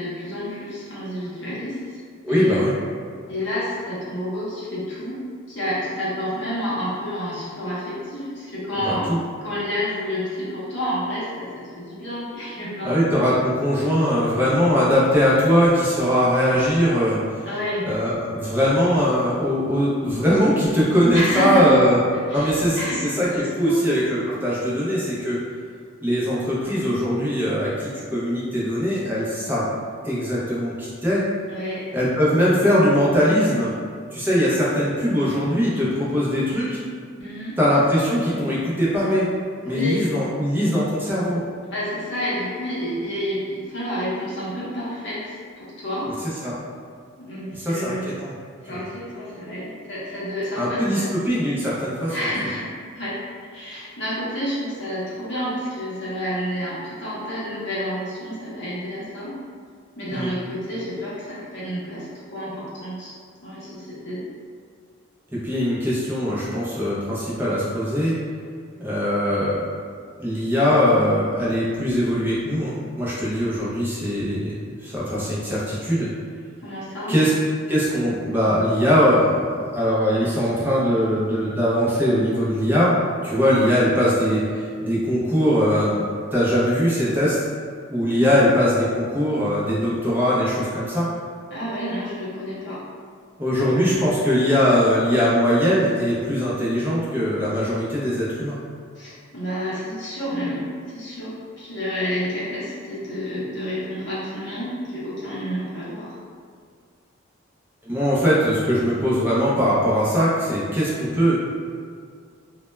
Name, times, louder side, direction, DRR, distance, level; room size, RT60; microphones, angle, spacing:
voice 1, 0.0-2.0 2.3-2.6 3.3-5.2 5.5-9.1 9.4-13.0 17.5-17.9 21.1-21.7 22.3-23.0 23.3-23.8 24.3-24.7 31.5-31.9 37.2-37.6 39.6-40.0 41.7-46.1 47.2-48.1 48.7-51.1 52.1-52.7 52.9-53.2 53.5-59.4 60.0-63.1 63.4-64.3 76.6-77.1 88.1-88.4 91.5-92.8 98.9-106.2, equal, 55° left, -9 dB, 0.7 m, -29 dB
voice 2, 2.2-2.7 8.8-9.2 12.8-17.2 17.8-22.0 22.3-24.0 24.3-25.4 26.0-29.7 30.0-31.2 31.9-33.7 34.1-36.8 37.6-39.3 39.6-41.4 46.4-46.6 47.5-47.9 48.2-48.3 48.7-48.8 50.6-52.2 60.1-60.3 65.3-68.1 68.8-69.6 70.2-76.1 77.1-77.3 77.7-83.0 83.2-86.0 86.3-87.4 87.9-91.1 93.4-98.6 107.9-111.5, equal, 10° right, -8 dB, 0.4 m, -21 dB
2.1 x 2.1 x 3.1 m, 2.1 s
head